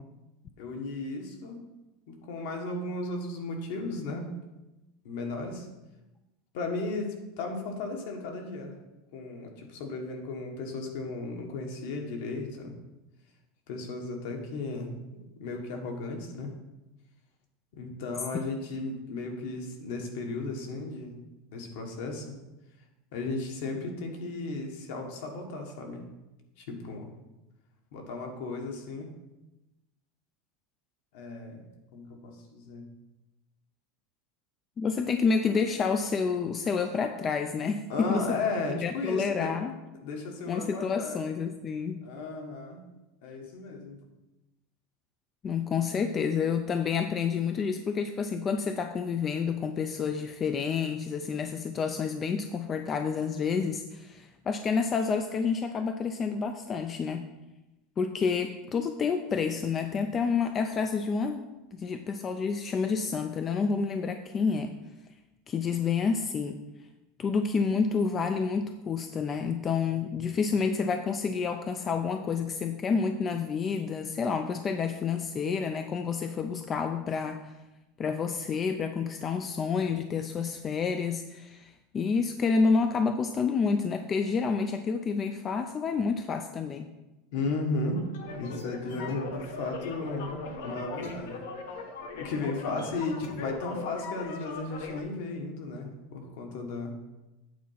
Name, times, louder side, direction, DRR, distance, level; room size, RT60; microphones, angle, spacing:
voice 1, 0.6-1.6 2.1-4.3 5.0-5.7 6.5-8.8 9.1-12.7 13.7-16.5 17.7-21.1 21.5-22.3 23.1-26.0 26.6-27.1 27.9-29.1 31.1-31.7 31.9-32.9 37.9-39.5 40.0-41.3 42.0-42.8 43.2-44.0 87.3-91.4 92.1-96.9, left 3 dB, 60° left, 2 dB, 1.4 m, -35 dB
voice 2, 34.8-38.2 38.7-39.7 40.5-42.0 45.4-57.2 58.0-61.5 61.7-64.7 65.5-66.6 67.2-77.5 78.0-86.9, left 5 dB, 20° left, 7 dB, 0.3 m, -29 dB
sound 1, 87.9-95.0, left 3 dB, 75° left, 1.2 m, -39 dB
8.6 x 4.1 x 5.6 m, 1.0 s
supercardioid pair, 180°, 0 cm